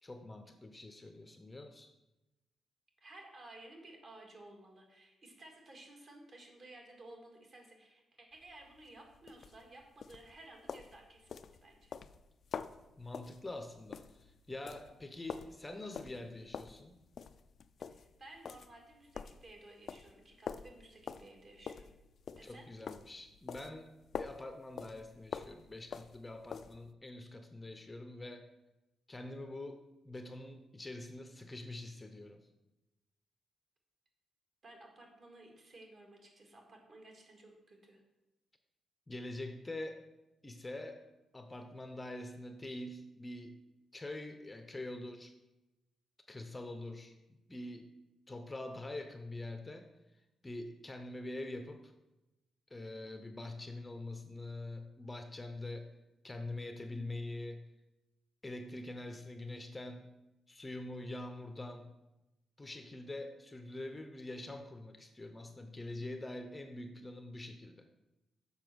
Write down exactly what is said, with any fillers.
Çok mantıklı bir şey söylüyorsun, biliyor musun? Her ailenin bir ağacı olmalı. İsterse taşınsın, taşındığı yerde de olmalı. İsterse e, eğer bunu yapmıyorsa yapmadığı her anda ceza kesilmeli bence. Mantıklı aslında. Ya peki sen nasıl bir yerde yaşıyorsun? Ben normalde müstakil bir evde yaşıyorum. İki katlı ve müstakil bir evde yaşıyorum. E Çok sen? güzelmiş. Ben bir apartman dairesinde yaşıyorum. Beş katlı bir apartmanın en üst katında yaşıyorum ve kendimi bu betonun içerisinde sıkışmış hissediyorum. Ben apartmanı hiç sevmiyorum açıkçası. Apartman gerçekten çok kötü. Gelecekte ise apartman dairesinde değil, bir köy, yani köy olur, kırsal olur, bir toprağa daha yakın bir yerde bir kendime bir ev yapıp e, bir bahçemin olmasını, bahçemde kendime yetebilmeyi, elektrik enerjisini güneşten, suyumu yağmurdan bu şekilde sürdürülebilir bir yaşam kurmak istiyorum. Aslında geleceğe dair en büyük planım bu şekilde.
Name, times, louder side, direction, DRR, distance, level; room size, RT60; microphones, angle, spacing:
voice 1, 0.0-1.9 13.0-17.0 22.4-28.5 29.1-32.5 39.1-40.0 40.4-41.0 41.3-43.6 43.9-45.3 46.3-47.1 47.5-47.9 48.3-49.9 50.4-51.9 52.7-55.9 56.2-57.6 58.4-60.1 60.5-61.9 62.6-67.9, left 2 dB, 15° left, 6 dB, 0.6 m, -45 dB
voice 2, 3.0-12.0 17.8-21.9 22.4-22.7 34.6-38.0, right 2 dB, 45° right, 1 dB, 2.0 m, -55 dB
sound 1, 8.4-26.9, left 6 dB, 55° left, 0.3 m, -47 dB
7.0 x 5.4 x 6.1 m, 0.99 s
cardioid pair, 130°, 0 cm